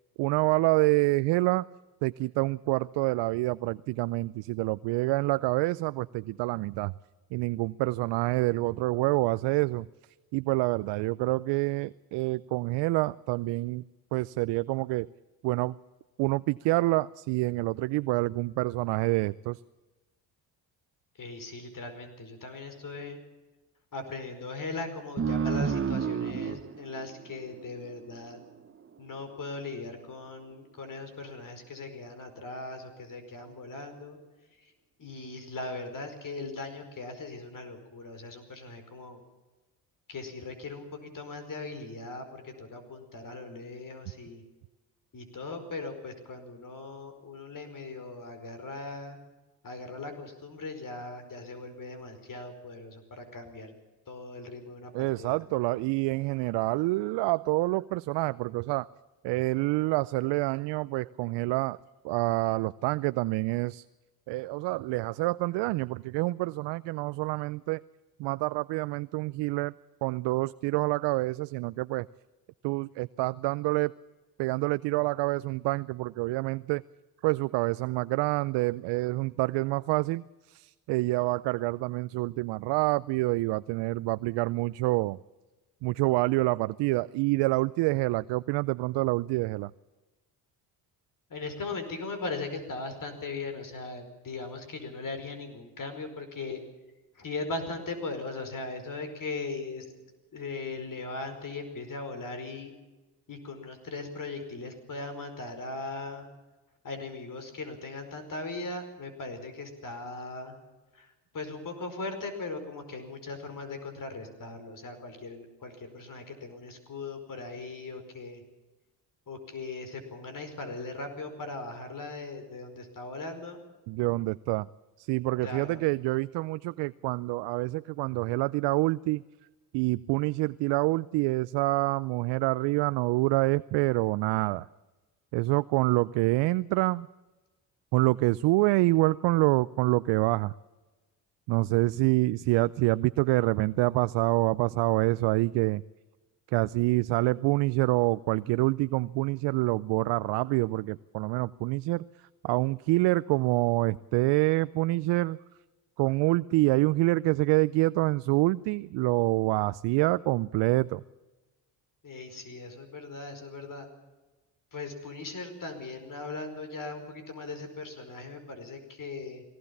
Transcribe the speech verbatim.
Una bala de gela te quita un cuarto de la vida prácticamente, y si te lo pega en la cabeza, pues te quita la mitad. Y ningún personaje del otro juego hace eso. Y pues la verdad, yo creo que eh, con gela también pues sería como que, bueno, uno piquearla si en el otro equipo hay algún personaje de estos. Y sí, literalmente, yo también estoy aprendiendo Gela como ya para las situaciones en las que de verdad no puedo lidiar con, con esos personajes que se quedan atrás o que se quedan volando. Y la verdad es que el daño que hace sí es una locura. O sea, es un personaje como que sí requiere un poquito más de habilidad porque toca apuntar a lo lejos y, y todo, pero pues cuando uno, uno le medio agarra, agarra la costumbre ya, ya se vuelve demasiado poderoso para cambiar todo el ritmo de una partida. Exacto, la- y en general a todos los personajes, porque, o sea, él hacerle daño, pues congela a los tanques también es, eh, o sea, les hace bastante daño, porque es que es un personaje que no solamente mata rápidamente un healer con dos tiros a la cabeza, sino que pues tú estás dándole, pegándole tiro a la cabeza a un tanque, porque obviamente pues su cabeza es más grande, es un target más fácil. Ella va a cargar también su última rápido y va a tener, va a aplicar mucho, mucho value a la partida. Y de la ulti de Gela, ¿qué opinas de pronto de la ulti de Gela? En este momentico me parece que está bastante bien, o sea, digamos que yo no le haría ningún cambio porque sí es bastante poderoso, o sea, eso de que se levante y empiece a volar y, y con unos tres proyectiles pueda matar a, a enemigos que no tengan tanta vida, me parece que está pues un poco fuerte, pero como que hay muchas formas de contrarrestarlo, o sea, cualquier, cualquier persona que tenga un escudo por ahí o que o que se pongan a dispararle rápido para bajarla de, de donde está volando. ¿De dónde está? Sí, porque fíjate Claro, que yo he visto mucho que cuando, a veces que cuando Gela tira ulti y Punisher tira ulti, esa mujer arriba no dura es pero nada. Eso con lo que entra, con lo que sube, igual con lo, con lo que baja. No sé si, si, ha- si has visto que de repente ha pasado, ha pasado eso ahí, que, que así sale Punisher o cualquier ulti con Punisher los borra rápido, porque por lo menos Punisher a un killer como esté Punisher con ulti y hay un healer que se quede quieto en su ulti, lo vacía completo. y sí, eso es verdad, eso es verdad. Pues Punisher también, hablando ya un poquito más de ese personaje, me parece que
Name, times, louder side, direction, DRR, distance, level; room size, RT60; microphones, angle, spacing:
voice 1, 0.2-1.7 2.0-6.9 7.3-9.9 10.3-13.8 14.1-15.1 15.4-15.8 16.2-19.6 54.9-58.9 59.2-61.8 62.0-63.9 64.3-67.8 68.2-69.7 70.0-72.1 72.6-73.9 74.4-76.8 77.2-85.2 85.8-89.7 123.9-124.7 125.0-129.2 129.7-134.7 135.3-137.1 137.9-140.5 141.5-145.8 146.5-155.4 156.0-161.0, right 20 dB, 70° right, 16 dB, 0.6 m, -27 dB
voice 2, 21.2-23.2 23.9-28.4 29.0-34.2 35.0-39.2 40.1-44.4 45.1-49.2 49.6-53.7 54.1-55.4 91.3-96.6 97.1-99.8 100.3-102.7 103.3-106.2 106.8-110.5 110.9-118.4 119.3-123.6 125.4-125.9 162.0-163.9 164.7-169.4, left 3 dB, 45° left, 8 dB, 5.0 m, -39 dB
sound 1, 25.2-28.3, right 7 dB, 30° right, 0.9 m, -31 dB
20.0 x 18.0 x 7.2 m, 1.1 s
supercardioid pair, 65°, 43 cm